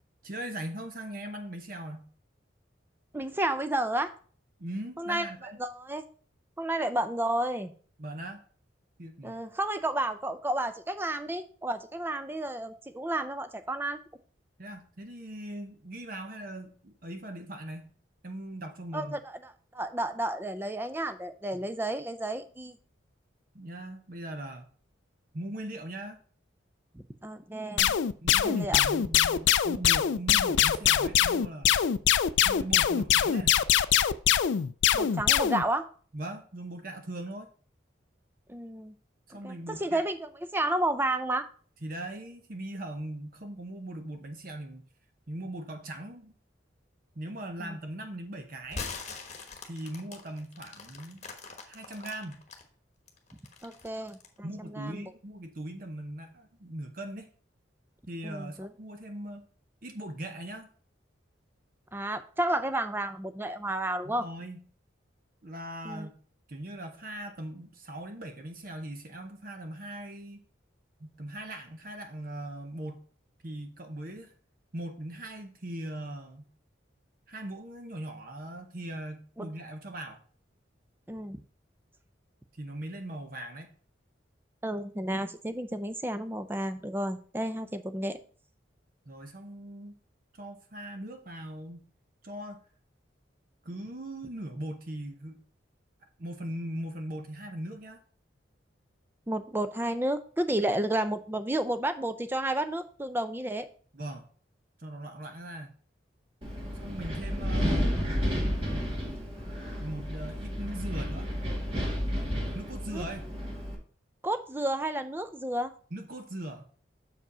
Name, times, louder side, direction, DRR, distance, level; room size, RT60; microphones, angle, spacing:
voice 1, 0.2-2.1 4.6-5.6 8.0-8.4 9.0-9.4 14.6-17.9 18.2-19.2 21.5-21.6 23.5-24.7 25.3-26.2 28.2-31.8 32.4-33.6 36.1-37.5 39.3-40.0 41.8-44.9 45.3-46.3 47.2-48.9 49.6-51.2 51.6-52.4 54.4-57.3 58.1-59.4 59.8-60.7 64.0-64.6 65.4-66.2 66.5-70.4 71.0-73.1 73.4-74.3 74.7-76.5 77.3-80.2 82.5-83.7 89.1-90.0 90.4-91.8 92.2-92.6 93.6-95.4 96.2-98.0 103.9-104.3 104.8-105.7 106.7-108.1 109.8-111.3 112.5-113.3 115.9-116.7, right 1 dB, 45° right, 5 dB, 0.8 m, -40 dB
voice 2, 3.1-4.1 5.0-5.3 5.6-6.0 6.6-7.7 9.2-14.0 18.9-22.8 26.9-28.0 28.4-28.8 34.9-35.9 38.5-38.9 39.3-41.5 47.6-47.8 53.6-55.1 58.2-58.7 61.9-64.3 65.8-66.1 79.4-79.5 81.1-81.4 84.6-88.2 99.3-103.7 106.7-107.3 112.9-113.0 114.2-115.7, right 1 dB, 10° right, 10 dB, 0.4 m, -31 dB
sound 1, 27.8-35.6, left 10 dB, 70° left, 0.3 m, -23 dB
sound 2, 48.6-52.6 53.1-54.4, left 4 dB, 35° left, 1.2 m, -42 dB
Wind, 106.4-113.7, equal, 30° right, 1.8 m, -31 dB
6.8 x 5.0 x 4.9 m, 0.43 s
head